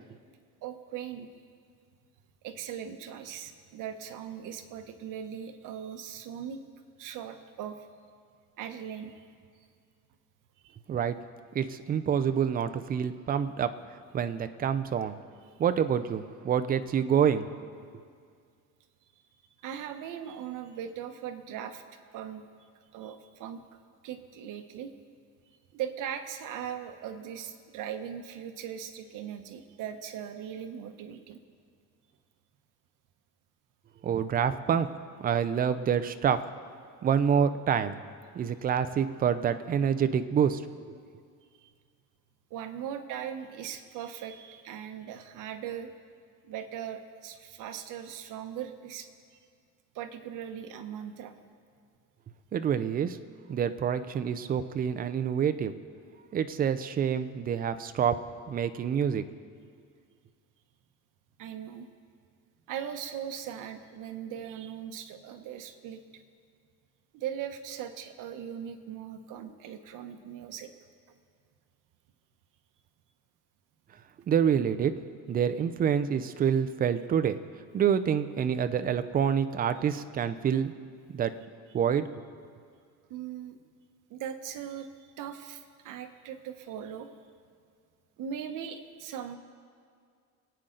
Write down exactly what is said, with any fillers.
Oh, Queen. Excellent choice. That song is particularly a sonic shot of adrenaline. Right? It's impossible not to feel pumped up when that comes on. What about you? What gets you going? I have been on a bit of a draft punk uh, funk kick lately. The tracks have uh, this driving futuristic energy that's uh, really motivating. Oh, Draft Punk. I love that stuff. One More Time is a classic for that energetic boost. One more time is perfect and harder, better, faster, stronger is particularly a mantra. It really is. Their production is so clean and innovative. It's a shame they have stopped making music. I know. I was so sad when they announced uh, their split. They left such a unique mark on electronic music. They really did. Their influence is still felt today. Do you think any other electronic artist can fill that void? Mm, that's a tough act to follow. Maybe some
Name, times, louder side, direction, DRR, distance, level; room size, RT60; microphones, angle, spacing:
voice 1, 0.6-1.3 2.4-6.6 7.0-7.9 8.6-9.2 10.6-10.8 19.6-21.8 22.1-22.4 22.9-23.6 24.0-24.9 25.7-31.4 41.6-41.7 42.5-45.9 46.4-49.1 49.9-51.3 61.4-61.9 62.7-66.2 67.1-70.7 83.1-83.6 84.1-84.9 85.2-87.1 88.2-89.4, right 9 dB, 70° right, 8 dB, 1.0 m, -39 dB
voice 2, 11.5-13.7 14.1-15.2 15.6-17.5 34.0-34.9 35.2-36.4 37.0-38.0 38.3-40.6 40.9-41.0 52.5-53.2 53.5-55.8 56.3-58.2 58.5-59.2 74.3-74.9 75.3-77.4 77.7-80.7 81.1-81.3 81.7-82.1, right 8 dB, 25° right, 10 dB, 0.5 m, -27 dB
26.0 x 8.9 x 3.9 m, 2.2 s
cardioid pair, 165°, 33 cm